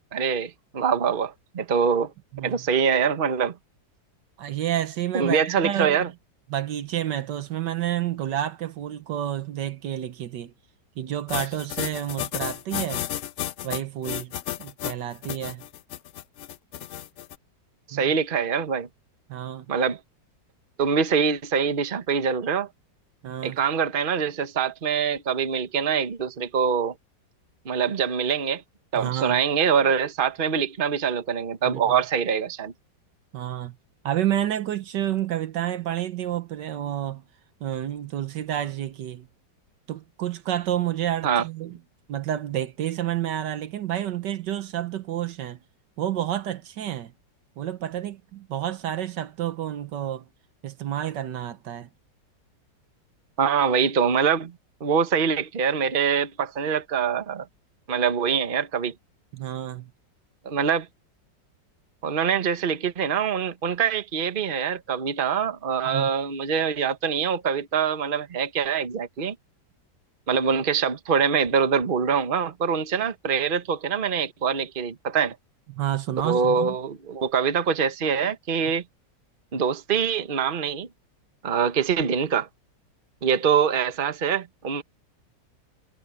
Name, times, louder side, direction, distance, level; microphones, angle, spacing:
voice 1, 0.1-2.1 2.4-3.6 5.1-6.1 17.9-18.9 19.7-20.0 20.8-22.7 23.4-26.9 27.6-28.6 28.9-32.7 41.2-41.4 53.4-54.5 54.8-57.5 57.9-58.9 60.4-60.9 62.0-69.3 70.3-75.3 76.2-78.8 79.5-80.9 81.4-82.5 83.2-84.8, right 6 dB, 35° right, 1.1 m, -24 dB
voice 2, 2.3-2.6 4.4-6.1 6.5-10.5 11.0-13.1 13.6-14.3 14.6-15.7 17.9-18.1 19.3-19.7 23.2-23.6 28.9-29.4 31.6-32.0 33.3-33.8 34.0-37.2 37.6-39.3 39.9-41.8 42.1-45.6 46.0-47.1 47.6-50.3 50.6-51.9 59.3-59.9 65.9-66.1 75.7-76.8, right 11 dB, 75° right, 1.5 m, -29 dB
sound 1, 11.3-17.3, left 12 dB, 75° left, 0.7 m, -32 dB
omnidirectional pair, 2.0 m